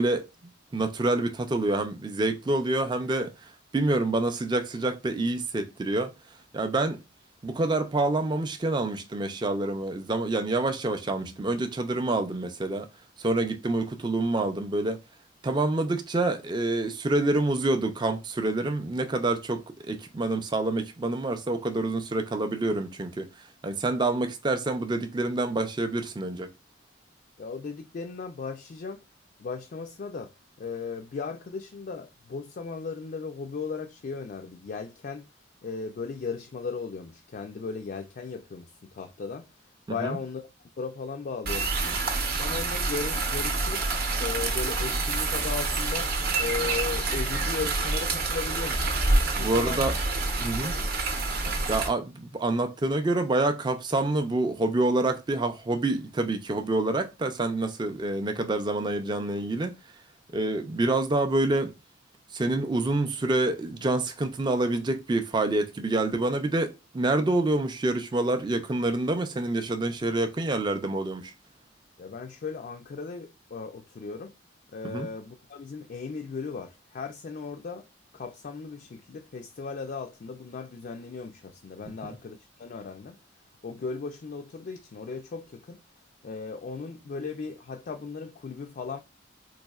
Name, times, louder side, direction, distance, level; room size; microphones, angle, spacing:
voice 1, 0.0-3.3 3.7-6.1 6.5-7.0 7.4-12.9 13.2-15.0 15.4-23.3 23.6-26.5 40.0-40.2 49.3-49.9 50.4-50.8 51.7-59.7 60.3-61.7 62.3-71.3 74.8-75.1 82.0-82.1, right 2 dB, 25° right, 0.4 m, -27 dB
voice 2, 27.4-29.0 29.4-30.3 30.6-35.3 35.6-39.5 39.9-40.4 40.8-42.0 42.4-43.8 44.2-46.1 46.4-49.1 49.4-49.8 50.5-50.9 72.0-74.4 74.7-77.9 78.1-83.2 83.6-85.8 86.2-89.0, left 5 dB, 45° left, 0.3 m, -36 dB
sound 1, 41.5-51.9, right 3 dB, 55° right, 0.8 m, -27 dB
4.0 x 2.7 x 2.3 m
head